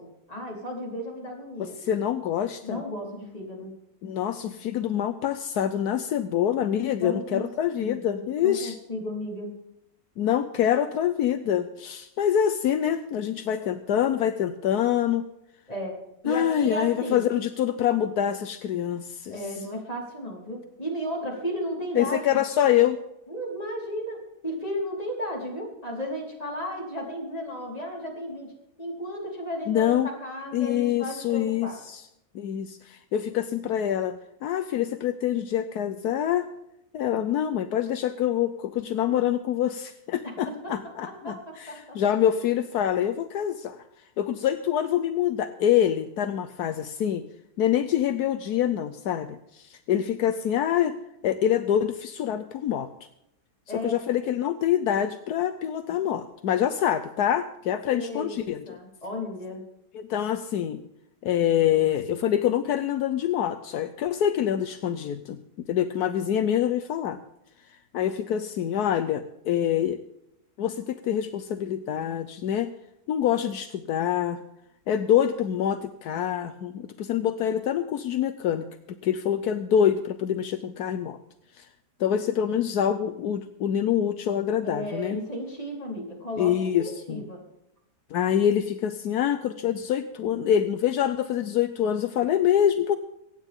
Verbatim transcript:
Ai, só de ver já me dá agonia. Você não gosta? Não gosto de fígado. Nossa, um fígado mal passado na cebola, amiga, não Não quero outra consigo. vida. Não Ixi, consigo, amiga. não quero outra vida. Mas é assim, né? A gente vai tentando, vai tentando. É. E aqui Ai, é ai, vai assim. fazendo de tudo para mudar essas É, não crianças. é fácil não, viu? E nem outra, filho não tem Pensei que idade. era só eu. Hum, Imagina. E filho não tem idade, viu? Às vezes a gente fala, ah, já tem dezenove, ah, já tem vinte. Enquanto estiver dentro da nossa Não, casa, a gente vai se isso, preocupar. isso, isso. Eu fico assim para ela. Ah, filha, você pretende um dia casar? Ela, não, mãe, pode deixar que eu vou co- continuar morando com você. Já o meu filho fala, eu vou casar. Eu com dezoito anos vou me mudar. Ele tá numa fase assim, não é nem de rebeldia, não, sabe? Ele fica assim, ah, é- ele é doido, fissurado por moto. Só que eu já É, falei que ele não tem idade para pilotar moto. Mas já sabe, tá? Que aprende escondido. eita, olha. Então, assim, é, eu falei que eu não quero ele andando de moto, só que eu sei que ele anda escondido, entendeu? Que uma vizinha minha já veio falar. Aí eu fico assim, olha, é, você tem que ter responsabilidade, né? Não gosta de estudar, é doido por moto e carro. Eu tô pensando em botar ele até no curso de mecânica, porque ele falou que é doido para poder mexer com carro e moto. Então vai ser pelo menos algo u- unindo o útil ao agradável, É, né? incentiva, amiga. Coloca e Isso. incentiva. Aí ele fica assim, ah, quando eu tiver dezoito anos, ele não vejo a hora de eu fazer dezoito anos. Eu falei, é mesmo? Pô.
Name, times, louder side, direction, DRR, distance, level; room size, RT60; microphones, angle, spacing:
voice 1, 0.0-1.8 2.6-3.7 7.0-7.5 7.8-9.5 15.7-16.0 16.2-17.3 19.3-22.4 23.3-28.5 28.8-31.8 40.2-42.0 53.7-54.0 57.9-58.4 58.7-59.6 84.6-87.4, equal, 25° left, -2 dB, 4.5 m, -34 dB
voice 2, 1.6-2.8 4.0-8.8 10.2-15.3 16.3-19.4 21.9-23.0 29.7-30.1 30.5-32.0 32.3-36.5 36.9-43.8 44.2-47.2 47.6-50.9 51.2-52.9 53.8-58.8 59.9-60.8 61.2-67.2 67.9-70.0 70.6-72.7 73.1-74.4 74.9-78.7 79.0-81.2 81.6-81.7 82.0-85.2 86.4-87.2 88.1-93.0, left 10 dB, 75° left, 10 dB, 1.3 m, -25 dB
24.0 x 9.2 x 3.7 m, 0.84 s
omnidirectional pair, 1.7 m